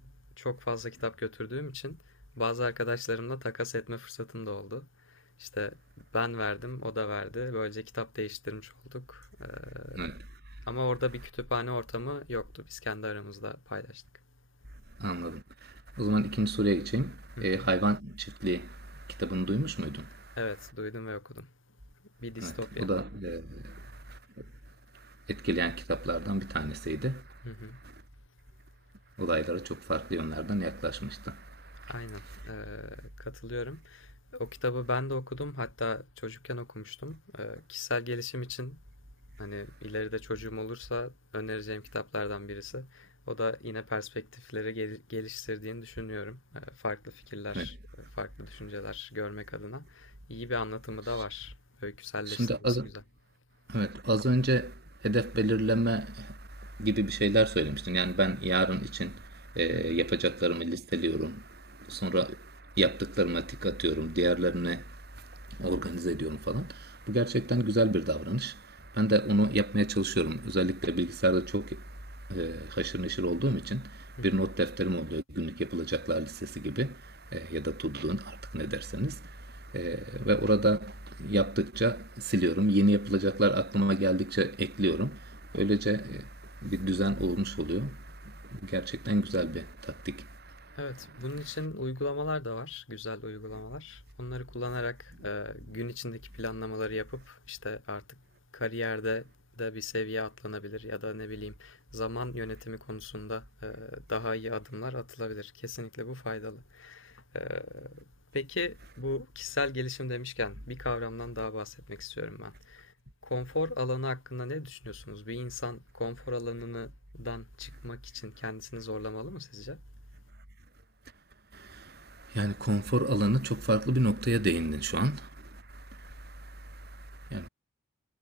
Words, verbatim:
çok fazla kitap götürdüğüm için bazı arkadaşlarımla takas etme fırsatım da oldu. İşte ben verdim, o da verdi. Böylece kitap değiştirmiş olduk. Ee, Evet. ama orada bir kütüphane ortamı yoktu. Biz kendi aramızda paylaştık. Anladım. O zaman ikinci soruya geçeyim. Hı Ee, hı. Hayvan Çiftliği kitabını duymuş muydun? Evet, duydum ve okudum. Bir Evet. O distopya. da e, etkileyen kitaplardan bir tanesiydi. Hı hı. Olaylara çok farklı yönlerden yaklaşmıştı. Aynen, ee, katılıyorum. O kitabı ben de okudum. Hatta çocukken okumuştum. Ee, kişisel gelişim için hani ileride çocuğum olursa önereceğim kitaplardan birisi. O da yine perspektifleri gel- geliştirdiğini düşünüyorum. Ee, farklı Evet. fikirler, e, farklı düşünceler görmek adına. İyi bir anlatımı da var. Şimdi az, Öyküselleştirmesi güzel. evet, az önce hedef belirleme gibi bir şeyler söylemiştin. Yani ben yarın için e, yapacaklarımı listeliyorum. Sonra yaptıklarıma tik atıyorum. Diğerlerini organize ediyorum falan. Bu gerçekten güzel bir davranış. Ben de onu yapmaya çalışıyorum. Özellikle bilgisayarda çok e, haşır neşir olduğum için Hı bir hı. not defterim oluyor. Günlük yapılacaklar listesi gibi e, ya da to do'nun artık ne derseniz. E, ve orada yaptıkça siliyorum. Yeni yapılacaklar aklıma geldikçe ekliyorum. Böylece e, bir düzen olmuş oluyor. Gerçekten güzel bir taktik. Evet, bunun için uygulamalar da var. Güzel uygulamalar. Onları kullanarak e, gün içindeki planlamaları yapıp işte artık kariyerde de bir seviye atlanabilir ya da ne bileyim zaman yönetimi konusunda e, daha iyi adımlar atılabilir. Kesinlikle bu faydalı. E, peki bu kişisel gelişim demişken bir kavramdan daha bahsetmek istiyorum ben. Konfor alanı hakkında ne düşünüyorsunuz? Bir insan konfor alanından çıkmak için kendisini zorlamalı mı sizce? Yani konfor alanı çok farklı bir noktaya değindin şu an. Yani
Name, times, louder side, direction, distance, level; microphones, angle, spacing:
voice 1, 0.4-2.0 2.3-4.9 5.4-10.1 10.7-14.0 17.4-17.7 20.4-21.5 22.2-22.9 27.4-27.8 31.9-38.8 39.4-51.5 51.8-53.0 59.7-60.0 74.2-74.4 90.7-98.0 98.5-99.3 99.6-108.0 108.3-112.9 113.2-119.8, left 2 dB, 65° left, 5.0 m, -36 dB
voice 2, 15.0-20.4 22.4-24.5 25.3-27.2 29.2-31.9 47.5-47.7 52.3-52.9 53.7-90.8 121.5-127.5, right 1 dB, 50° right, 7.8 m, -30 dB
head